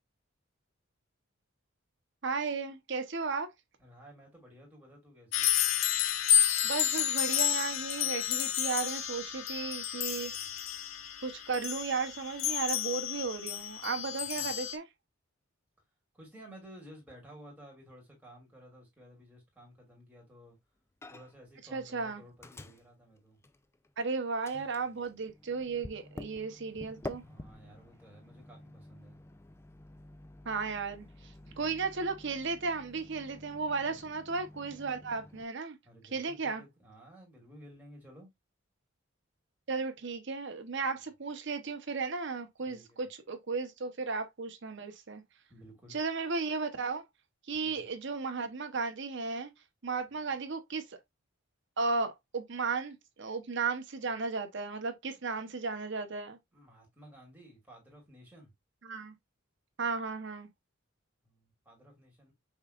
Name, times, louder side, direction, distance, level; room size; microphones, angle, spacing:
voice 1, 2.2-3.5 6.6-10.3 11.2-14.8 21.7-22.2 24.0-27.2 30.4-31.1 31.6-35.8 36.1-36.6 39.7-45.2 45.9-47.0 47.5-49.5 49.8-51.0 51.8-56.4 58.8-59.1 59.8-60.5, right 4 dB, 60° right, 0.9 m, -35 dB
voice 2, 3.8-5.6 10.0-10.5 14.3-14.5 16.1-20.6 21.1-23.4 27.2-29.2 31.4-31.8 33.7-34.0 35.8-38.3 42.6-43.1 45.5-46.0 47.5-47.8 56.5-58.5 61.2-62.3, equal, 10° right, 2.5 m, -54 dB
sound 1, 5.3-14.8, left 11 dB, 85° left, 0.6 m, -31 dB
Microwave oven, 21.0-21.5 21.8-24.0 24.4-35.4, left 1 dB, 15° left, 0.3 m, -49 dB
5.6 x 3.6 x 2.4 m
head